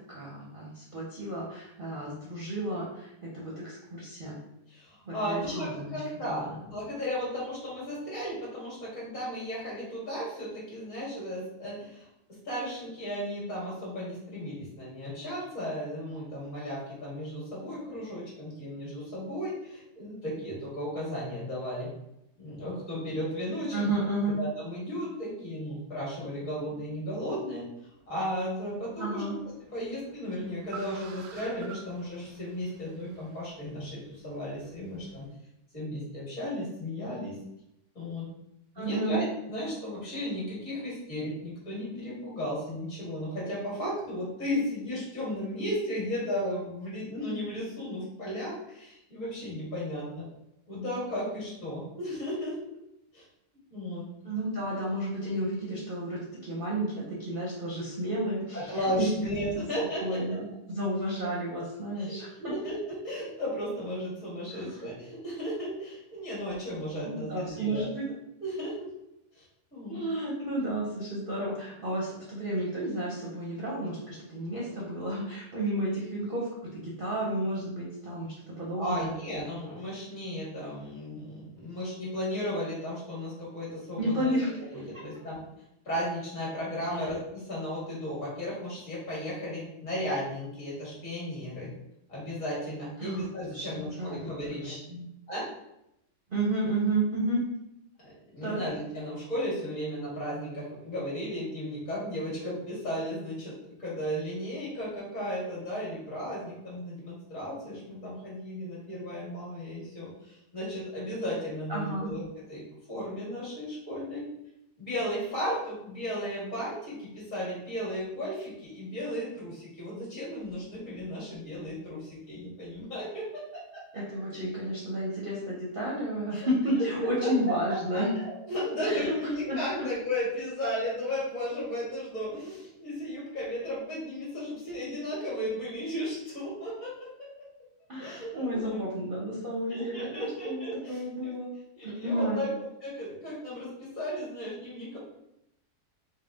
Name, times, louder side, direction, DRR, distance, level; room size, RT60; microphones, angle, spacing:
voice 1, 0.1-4.4 5.1-5.9 6.2-6.4 23.7-24.4 29.0-29.3 38.8-39.1 54.2-59.3 60.0-62.5 64.5-64.8 67.0-68.0 69.9-79.1 84.0-84.8 86.9-87.1 93.0-93.2 93.5-94.3 94.6-95.1 96.3-97.4 98.4-98.6 111.7-112.1 123.9-128.1 128.8-129.2 129.5-129.9 137.9-141.5 141.8-142.4, right 1 dB, 50° right, -5 dB, 0.7 m, -32 dB
voice 2, 4.7-12.1 12.4-21.9 22.4-23.9 24.4-27.6 28.1-29.2 29.7-35.2 35.7-37.4 38.0-38.3 38.8-50.2 50.7-52.6 53.1-53.3 53.7-54.1 58.5-60.2 62.0-67.9 68.4-68.9 69.3-69.5 69.7-70.0 78.8-84.4 84.7-85.4 85.9-91.7 92.1-94.7 95.3-95.5 98.0-103.5 103.8-112.2 112.5-112.6 112.9-114.3 114.8-123.3 123.5-123.8 126.3-126.5 127.2-137.3 138.0-138.8 139.7-141.0 141.2-141.3 141.8-142.5 142.8-145.0, equal, 50° left, -6 dB, 2.0 m, -35 dB
Car, 27.9-35.3, right 5 dB, 70° right, 1.0 m, -51 dB
4.7 x 2.0 x 3.4 m, 0.82 s
omnidirectional pair, 1.8 m